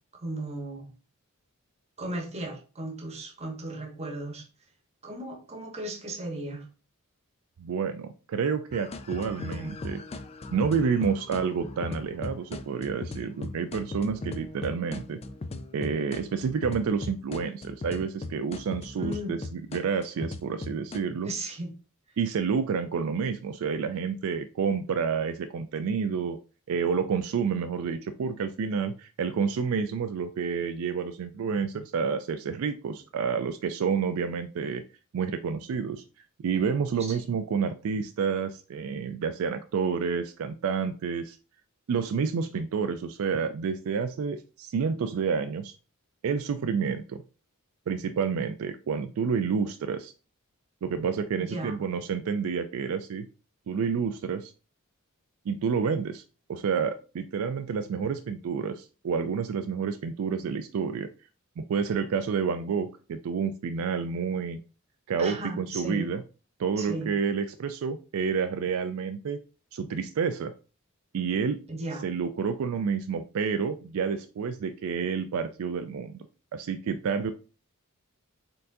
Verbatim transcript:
como comercial con tus, con tus recuerdos. ¿Cómo, cómo crees que sería? Bueno, creo que actualmente no vivimos algo tan alejado, se podría decir, porque hay personas que literalmente, eh, específicamente los influencers, hay veces que usan sus Mm, desgracias, por así decirlo, sí, y se lucran con lo mismo. O sea, y la gente compra ese contenido eh, o lo consume, mejor dicho, porque al final el consumismo es lo que lleva a los influencers a hacerse ricos, a los que son obviamente muy reconocidos. Y vemos lo sí, mismo con artistas, eh, ya sean actores, cantantes, los mismos pintores. O sea, desde hace cientos de años, el sufrimiento, principalmente cuando tú lo ilustras, lo que pasa es que en ese ya, tiempo no se entendía que era así. Tú lo ilustras y tú lo vendes. O sea, literalmente las mejores pinturas o algunas de las mejores pinturas de la historia, como puede ser el caso de Van Gogh, que tuvo un final muy caótico en ajá, su sí, vida, todo lo sí, que él expresó era realmente su tristeza. Y él se ya, lucró con lo mismo, pero ya después de que él partió del mundo. Así que tarde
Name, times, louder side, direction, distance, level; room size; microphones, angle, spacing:
voice 1, 0.2-0.9 2.0-4.5 5.0-6.7 19.0-19.4 21.2-21.7 37.3-37.4 51.3-51.8 65.2-66.1 66.8-67.1 71.7-72.1, right 1 dB, 30° right, 1.0 m, -35 dB
voice 2, 7.6-10.0 10.5-15.2 15.7-21.3 22.2-26.4 26.7-34.8 35.1-36.0 36.4-41.4 41.9-45.7 46.2-47.2 47.9-50.1 50.8-53.3 53.7-54.5 55.5-56.2 56.5-61.1 61.6-64.6 65.1-66.2 66.6-69.4 69.7-70.5 71.1-71.6 72.0-76.2 76.5-77.3, right 6 dB, 70° right, 0.4 m, -29 dB
sound 1, 8.7-21.0, left 2 dB, 30° left, 0.4 m, -38 dB
4.5 x 3.8 x 2.6 m
head